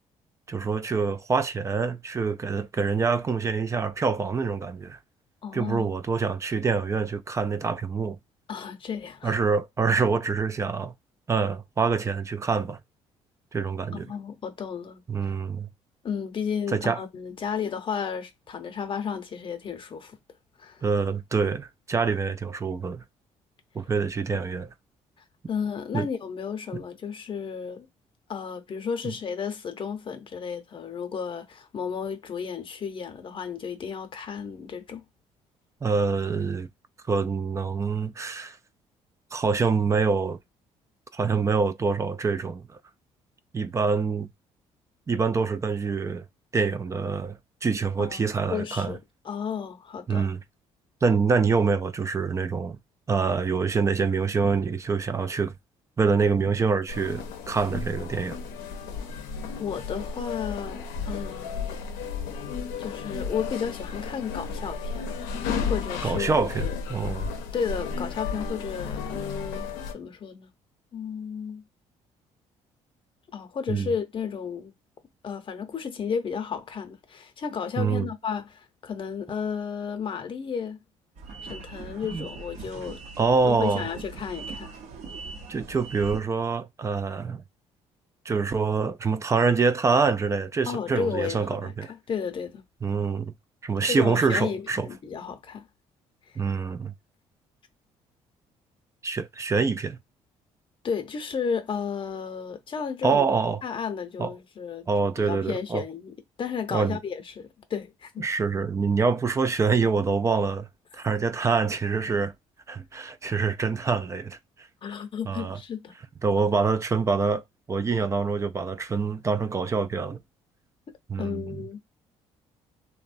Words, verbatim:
就是说去花钱去给给人家贡献一下票房的那种感觉，并不是哦，我多想去电影院去看那大屏幕，啊，这样，而是而是我只是想，嗯，花个钱去看吧，这种感觉。哦，我懂了。嗯，嗯，毕竟，在家，嗯，家里的话，躺在沙发上其实也挺舒服的。呃，对，家里面也挺舒服的，我非得去电影院。嗯，那你那有没有什么就是，呃，比如说是谁的死忠粉之类的，如果某某主演去演了的话，你就一定要看这种？呃，可能好像没有，好像没有多少这种的，一般一般都是根据电影的剧情和题哦，材来看。故事。哦，好的。嗯，那你那你有没有就是那种呃，有一些那些明星，你就想要去为了那个明星而去看的这个电影？我的话，嗯，就是我比较喜欢看搞笑片，或者是搞笑片？哦，对的搞笑片，或者呃，怎么说呢？嗯，哦，或者嗯是那种呃，反正故事情节比较好看的，像搞笑片的嗯，话，可能呃，玛丽、沈腾这种，我就都会想哦，要去看一看。就就比如说呃，就是说什么《唐人街探案》之类的，这是哦，这种的也这个我也算搞笑片。很爱看。对的，对的，嗯，什么这种《西红柿悬疑手手》？片比较好看。嗯，悬悬疑片。对，就是呃，像这哦种哦探案的，就哦是哦哦，对对对，比较偏哦悬疑，但是搞笑哦，也是对。是是，你你要不说悬疑，我都忘了《唐人街探案》其实是其实是侦探类的啊。是的。对，我把它纯把它，我印象当中就把它纯当成搞笑片了。嗯，嗯，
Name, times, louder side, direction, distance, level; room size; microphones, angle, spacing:
voice 1, 0.5-5.0 5.5-8.2 9.2-10.9 11.3-12.8 13.5-14.1 15.1-15.7 16.7-17.0 20.8-23.0 23.7-24.7 25.9-26.1 26.7-26.8 29.0-29.1 35.8-36.7 37.1-38.6 39.3-40.4 41.1-42.7 43.5-44.3 45.1-46.3 46.5-48.9 50.1-50.4 51.0-52.8 53.1-55.5 56.0-58.4 66.0-67.3 73.7-73.9 77.8-78.1 82.1-82.3 83.2-83.8 85.5-87.4 88.3-91.9 92.8-93.3 93.6-94.9 96.4-96.9 99.0-100.0 103.0-103.6 104.2-104.3 104.9-105.8 106.7-107.0 108.2-110.7 110.9-112.3 112.7-114.7 115.3-115.6 116.2-120.2 121.1-121.6, right 5 dB, 25° right, 0.3 m, -25 dB
voice 2, 5.4-5.9 8.5-9.4 13.9-15.0 16.0-20.2 20.6-20.8 24.3-24.5 25.5-27.9 28.3-35.0 48.0-49.0 49.2-50.3 59.6-61.8 62.8-65.4 65.7-66.8 67.5-70.5 70.9-71.6 73.3-74.7 75.2-80.8 81.4-83.0 83.5-84.7 90.7-92.6 93.9-95.7 100.8-103.2 103.6-104.9 105.2-108.2 114.8-115.9 121.2-121.8, left 6 dB, 40° left, 0.7 m, -33 dB
sound 1, 56.9-69.9, left 5 dB, 90° left, 0.5 m, -33 dB
sound 2, 81.2-86.2, right 4 dB, 65° right, 0.7 m, -41 dB
2.9 x 2.1 x 2.5 m
supercardioid pair, 75°, 13 cm